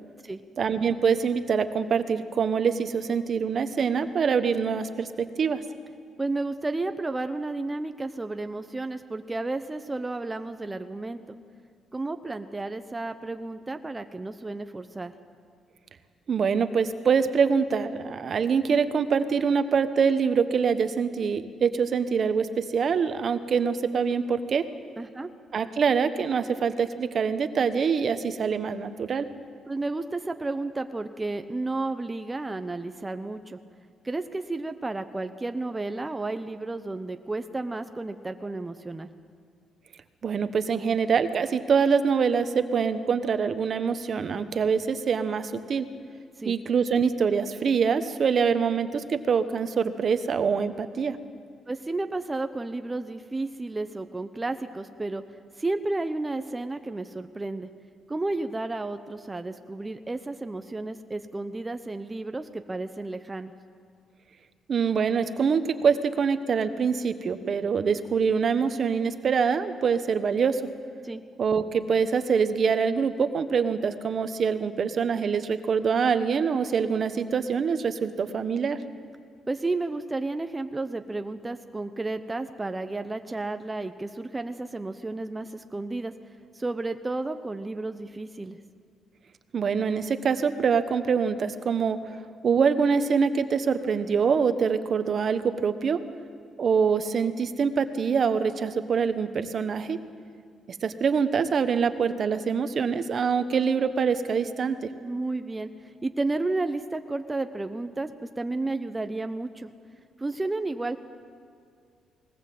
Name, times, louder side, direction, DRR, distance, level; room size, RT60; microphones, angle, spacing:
voice 1, 0.6-5.1 5.4-5.6 16.3-24.7 25.5-29.3 40.2-45.8 46.5-51.2 64.7-70.7 71.4-78.8 89.5-92.0 92.4-96.0 96.6-100.0 100.7-104.9, right 6 dB, 50° right, 10 dB, 1.2 m, -25 dB
voice 2, 6.2-11.4 11.9-15.1 25.0-25.3 29.7-33.6 34.0-39.1 46.4-46.6 51.7-55.2 55.6-57.7 58.1-63.5 71.0-71.2 79.5-86.1 86.5-88.6 105.0-109.7 110.2-111.0, right 2 dB, 20° right, 8 dB, 0.9 m, -32 dB
20.5 x 19.5 x 7.8 m, 2.2 s
cardioid pair, 90°, 0 cm